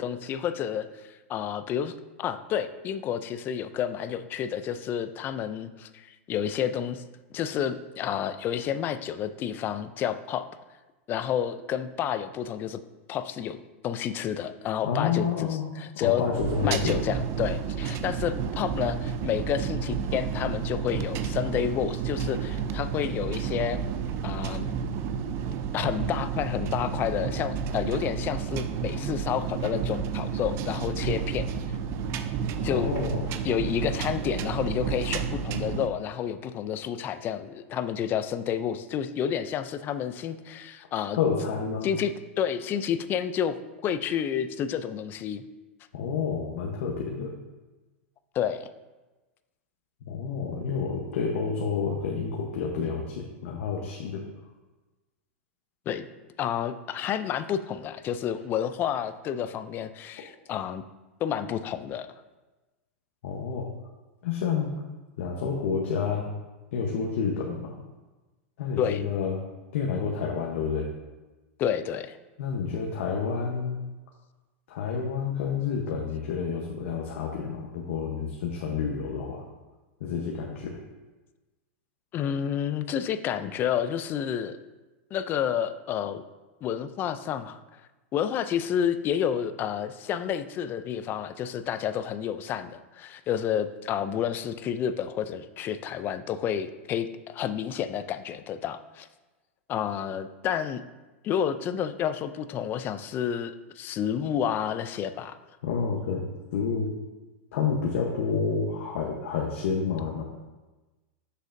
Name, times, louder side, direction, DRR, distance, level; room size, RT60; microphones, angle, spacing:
voice 1, 0.0-7.0 7.3-10.5 11.1-12.8 13.1-16.2 16.6-23.8 24.2-24.7 25.7-31.5 32.6-32.9 33.4-41.2 41.8-43.6 43.8-45.4 48.3-48.7 55.9-56.0 56.4-60.8 61.2-62.1 68.8-69.0 71.6-72.2 82.1-84.6 85.1-86.2 86.6-87.6 88.1-99.1 99.7-100.8 101.2-105.4, left 9 dB, 30° left, 12 dB, 0.4 m, -30 dB
voice 2, 14.8-15.7 16.0-17.0 32.6-33.2 41.1-41.9 45.9-47.3 50.1-54.2 63.2-63.7 64.2-64.7 65.2-66.3 66.7-67.8 68.6-69.4 69.7-70.9 72.4-73.8 74.7-79.4 80.0-80.8 105.6-106.9 107.5-110.2, left 6 dB, 70° left, -1 dB, 0.9 m, -29 dB
sound 1, 16.3-35.9, right 6 dB, 35° right, 0.4 m, -31 dB
7.2 x 6.5 x 2.6 m, 1.2 s
supercardioid pair, 140°, 7 cm